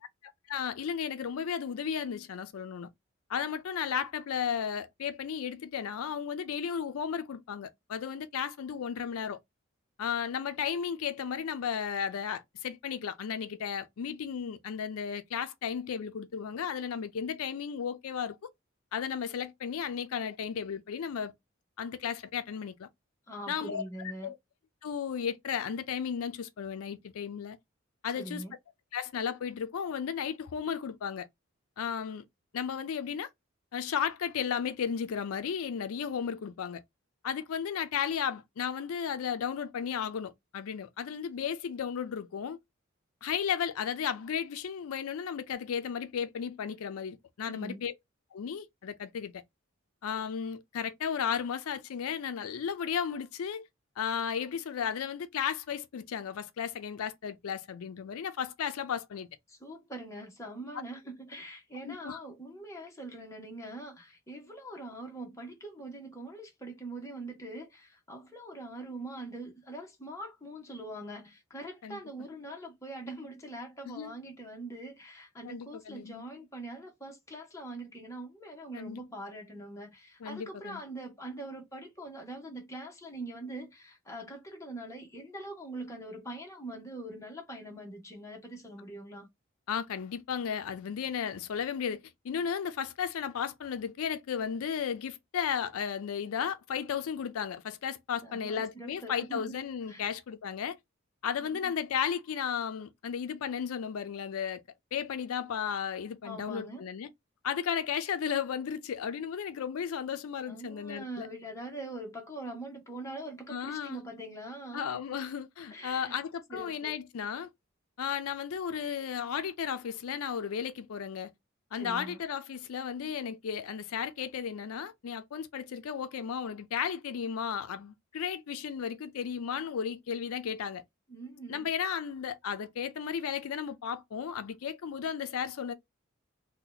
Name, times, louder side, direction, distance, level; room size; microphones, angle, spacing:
voice 1, 0.2-2.9 3.3-9.4 10.0-18.4 18.9-21.3 21.8-22.9 23.5-23.8 24.2-24.4 24.8-27.6 28.0-28.4 28.9-31.3 31.8-32.2 32.5-33.3 33.7-36.8 37.2-42.6 43.2-47.9 48.3-49.4 50.0-53.6 54.0-59.3 61.8-62.2 71.8-72.0 73.8-74.1 75.4-76.2 78.7-79.0 80.2-80.8 89.7-100.8 101.2-104.6 104.9-107.1 107.4-111.3 113.5-114.0 114.7-117.5 118.0-121.3 121.7-130.8 131.5-135.7, left 7 dB, 85° left, 0.4 m, -34 dB
voice 2, 23.3-24.3 28.1-28.5 47.5-47.8 59.5-89.3 98.2-99.5 99.9-100.1 101.4-101.8 106.2-106.8 110.5-115.0 115.7-116.2 116.5-117.0 121.7-122.2 131.1-131.7, right 1 dB, 15° left, 0.8 m, -43 dB
2.7 x 2.2 x 3.8 m
head